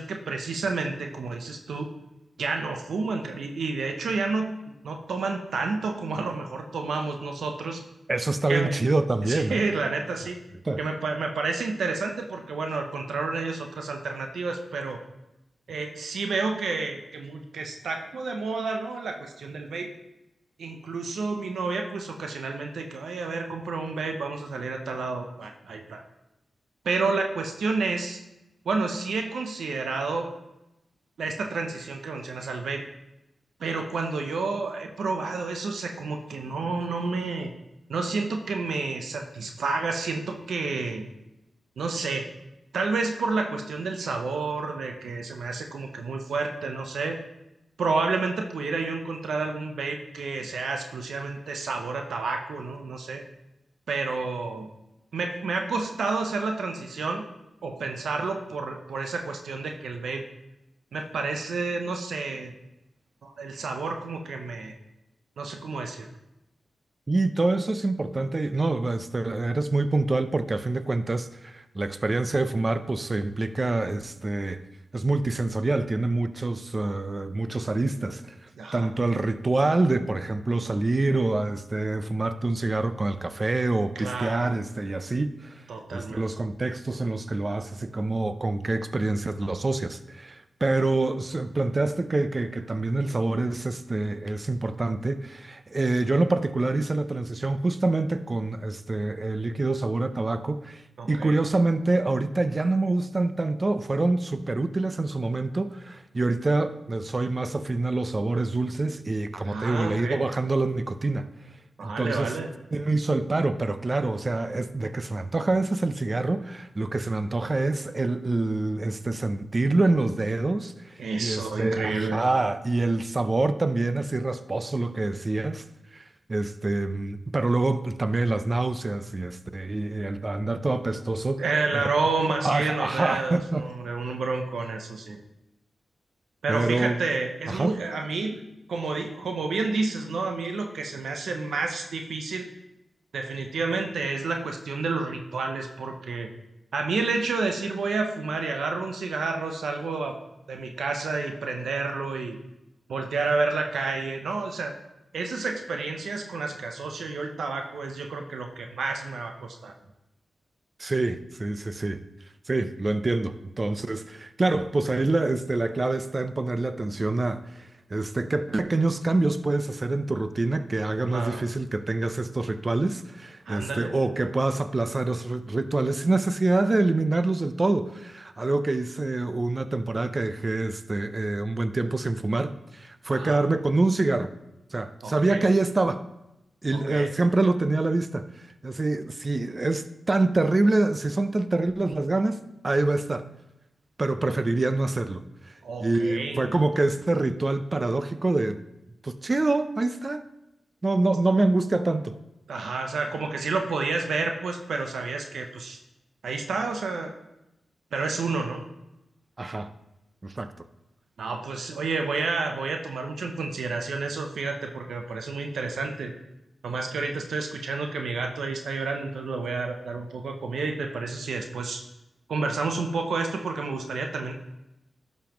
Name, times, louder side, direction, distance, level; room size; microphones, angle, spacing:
voice 1, 0.0-1.9 2.4-4.6 4.8-7.8 8.5-8.8 9.2-10.4 10.8-15.0 15.7-19.9 20.6-26.0 26.8-28.2 28.7-30.3 31.2-32.8 33.6-37.5 37.9-41.0 41.8-42.3 42.7-47.2 47.8-53.2 53.9-54.7 55.1-57.2 57.6-60.2 60.9-62.5 63.2-64.7 65.4-66.1 78.6-78.9 84.0-84.5 85.7-86.3 101.0-101.4 109.4-110.2 111.8-112.5 121.0-122.3 131.4-135.2 136.4-138.4 138.7-142.5 143.1-146.3 146.7-150.2 150.5-152.4 152.9-154.7 155.1-159.3 159.6-159.7 171.1-171.4 173.5-173.9 183.1-183.4 185.0-185.4 186.7-187.1 195.6-196.4 202.5-205.8 206.2-207.1 207.9-208.6 211.2-216.1 216.6-221.8 222.3-224.3, right 4 dB, 85° right, 0.7 m, -30 dB
voice 2, 8.1-9.7 10.6-10.8 67.1-74.6 74.9-85.6 85.9-100.8 101.1-111.3 111.8-112.3 112.7-125.6 125.9-126.0 126.3-131.4 131.7-131.8 132.4-133.6 136.5-136.9 137.5-137.8 160.8-162.0 162.5-184.3 184.7-186.0 186.6-193.2 194.0-195.5 195.8-198.6 199.0-200.3 200.8-202.2 209.4-209.7 210.2-210.5, right 2 dB, 40° right, 0.5 m, -26 dB
11.5 x 5.4 x 3.0 m
cardioid pair, 50°, 0 cm